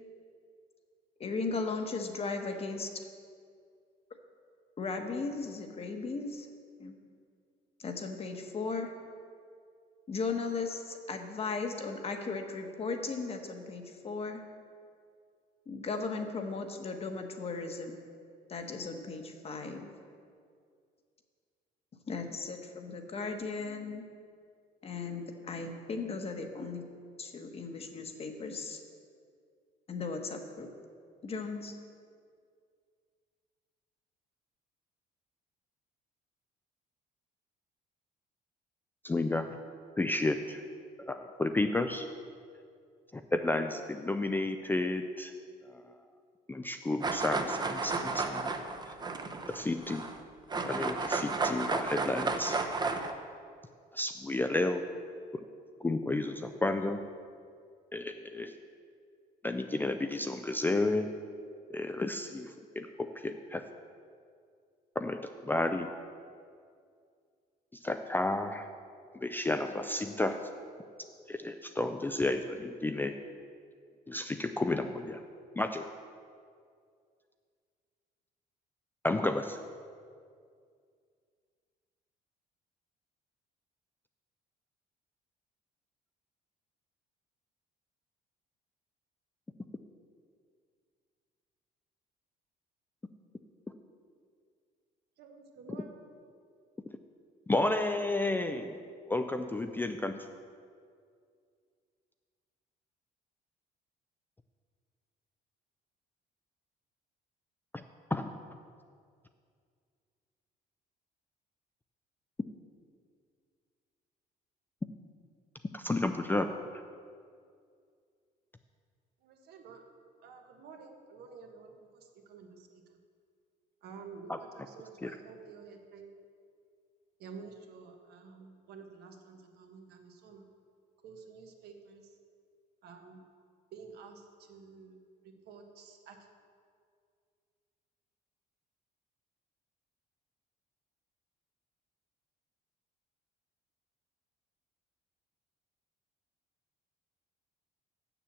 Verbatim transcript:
Iringa launches drive against rabies. Is it rabies? Yeah. That's on page four. Journalists advised on accurate reporting. That's on page four. Government promotes Dodoma tourism. That is on page five. That's it from The Guardian. And I think those are the only two English newspapers and the WhatsApp group. Jones. Swinga, appreciate uh, for the papers. Headlines been nominated. Namshukuru sana sana sana. Tafiti, tafiti headlines. Asubuhi ya leo kuru kwa hizo za kwanza eh, na nyingine inabidi ziongezewe eh, receive and copy and paste kama itakubali. Ikataa imeishia namba sita eh, tutaongezea hizo nyingine isifike kumi na moja. Macho amka basi. Morning! Welcome to V P N country. Fundi napotea. Nimesema, uh, good morning. Good morning everyone. Of course, you come and speaker. Um, Ah, but I was just yeah. I think your headline ya mwisho, um, one of the last ones ambao Mwinga amesoma kuhusu newspapers um, being asked to report ac-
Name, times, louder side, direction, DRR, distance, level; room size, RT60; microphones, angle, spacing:
voice 1, 1.2-3.0 4.8-6.5 6.8-6.9 7.8-8.9 10.1-14.4 15.7-18.0 18.5-19.9 22.1-24.0 24.8-26.8 27.2-28.8 29.9-30.7 31.2-31.7, left 4 dB, 35° left, 5 dB, 1.0 m, -36 dB
voice 2, 39.0-39.6 40.0-40.6 41.1-42.0 43.1-45.3 45.7-45.8 46.5-48.5 48.9-49.0 49.5-50.0 50.6-52.6 53.9-54.9 55.3-55.4 55.8-57.0 57.9-58.5 59.4-61.1 61.7-63.6 65.0-65.9 67.8-68.7 69.1-70.4 71.3-73.1 74.1-75.2 75.6-75.8 79.0-79.6 97.5-98.7 99.1-100.3 107.7-107.8 108.1-108.3 115.7-116.5 124.3-124.4 125.0-125.1, left 2 dB, 10° left, 7 dB, 0.4 m, -32 dB
sound 1, 47.0-50.2 50.5-53.1, right 3 dB, 25° right, 0.7 m, -33 dB
voice 3, 95.2-95.9 119.2-119.8 120.2-123.0 123.8-126.1 127.2-130.4 131.0-132.1 132.8-133.2 133.7-136.2, right 5 dB, 70° right, 3 dB, 1.3 m, -51 dB
7.3 x 6.9 x 7.2 m, 2.2 s
cardioid pair, 110°, 17 cm